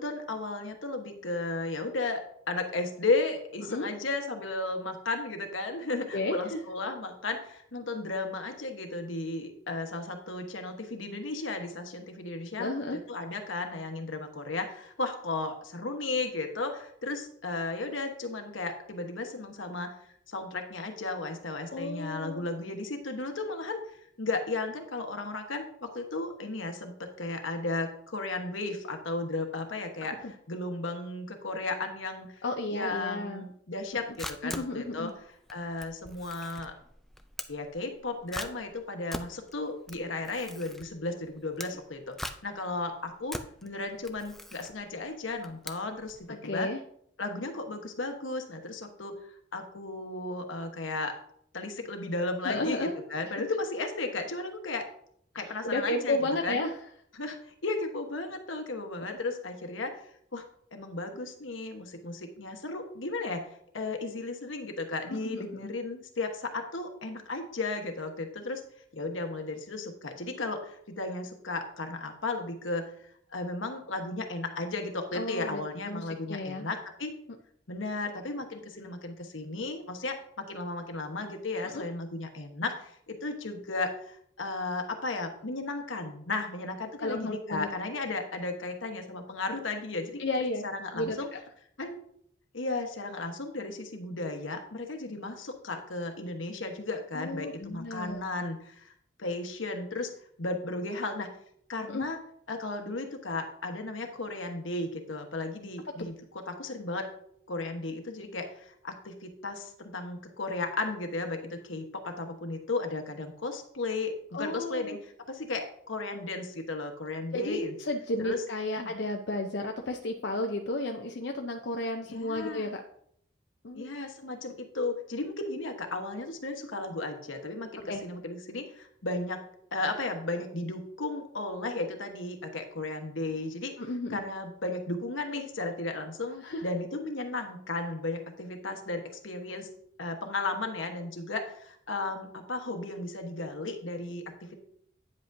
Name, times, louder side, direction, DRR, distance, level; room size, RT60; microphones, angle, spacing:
voice 1, 0.0-19.9 20.3-23.8 24.2-32.4 32.7-35.1 35.5-36.7 37.5-46.7 47.2-49.2 49.5-51.1 51.5-54.9 55.3-56.6 57.1-60.4 60.7-63.5 63.7-68.6 68.9-77.1 77.7-90.2 90.6-91.3 91.8-92.0 92.5-98.9 99.2-100.1 100.4-101.3 101.7-102.2 102.5-107.1 107.5-115.0 115.3-117.7 118.2-118.4 118.7-118.9 122.1-122.7 123.8-129.4 129.7-133.7 134.1-139.7 140.0-144.6, left 2 dB, 85° left, 5 dB, 1.1 m, -34 dB
voice 2, 6.1-6.6 12.6-13.0 21.7-22.5 30.2-30.3 32.4-33.4 34.4-35.1 46.4-46.8 52.4-53.0 55.4-56.8 65.1-65.7 75.1-76.7 81.7-81.8 87.0-87.7 90.2-90.7 90.9-91.4 97.1-98.2 101.9-102.1 106.0-106.1 114.3-115.0 117.3-122.8 123.6-124.0 127.9-128.0 133.8-134.2 136.4-136.6, left 2 dB, 65° left, 3 dB, 0.6 m, -33 dB
Camera, 33.8-46.2, left 1 dB, ahead, 0.3 m, -43 dB
9.4 x 7.7 x 2.6 m, 0.68 s
head